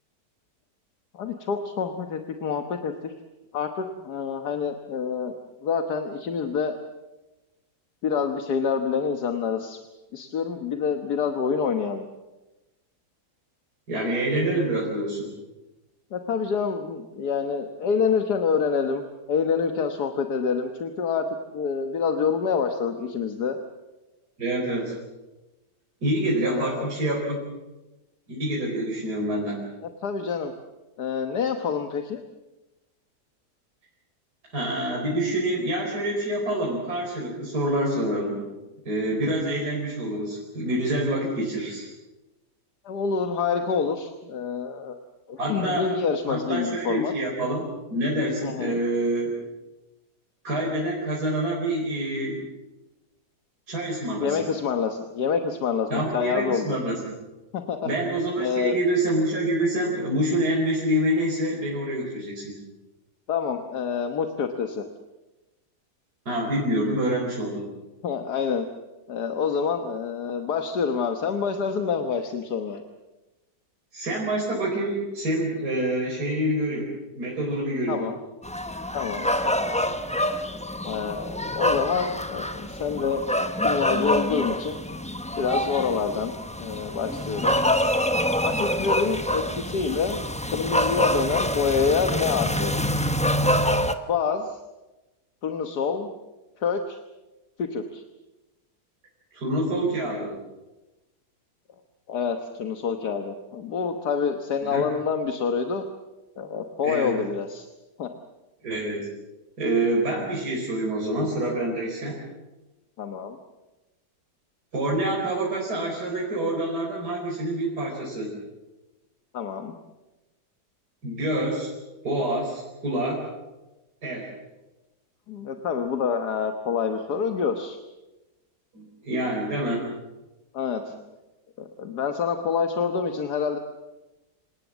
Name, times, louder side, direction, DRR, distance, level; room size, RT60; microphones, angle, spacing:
voice 1, 1.1-3.1 3.5-5.4 5.6-6.8 8.0-9.8 10.1-12.1 16.1-21.3 21.5-23.6 26.4-26.9 30.0-30.5 31.0-32.2 42.9-45.0 45.3-47.1 48.4-48.8 54.2-56.8 57.5-57.9 58.4-58.8 63.3-64.9 68.0-68.7 69.1-72.8 77.9-78.2 78.9-79.3 80.8-83.3 83.6-84.8 85.3-86.3 86.6-87.6 88.4-90.2 90.5-93.1 94.1-94.6 95.4-96.1 96.6-97.0 97.6-98.0 102.1-105.9 106.4-107.7 108.0-108.1 113.0-113.4 119.3-119.8 125.3-127.8 130.5-130.9 131.6-133.6, left 6 dB, 75° left, 6 dB, 1.8 m, -27 dB
voice 2, 13.9-15.3 24.4-24.9 26.0-27.4 28.3-29.6 34.5-38.4 38.8-41.8 45.4-45.9 46.3-49.3 50.4-52.5 53.7-54.4 55.9-57.1 57.8-62.5 66.2-67.7 73.9-78.0 99.3-100.4 104.6-104.8 106.8-107.2 108.6-109.1 109.6-112.2 114.7-118.3 121.0-121.7 122.0-123.3 124.0-124.3 128.7-129.9, right 1 dB, 70° right, -3 dB, 5.1 m, -26 dB
sound 1, 78.4-93.9, equal, 5° left, 0.8 m, -26 dB
27.5 x 18.5 x 7.4 m, 1.1 s
omnidirectional pair, 1.8 m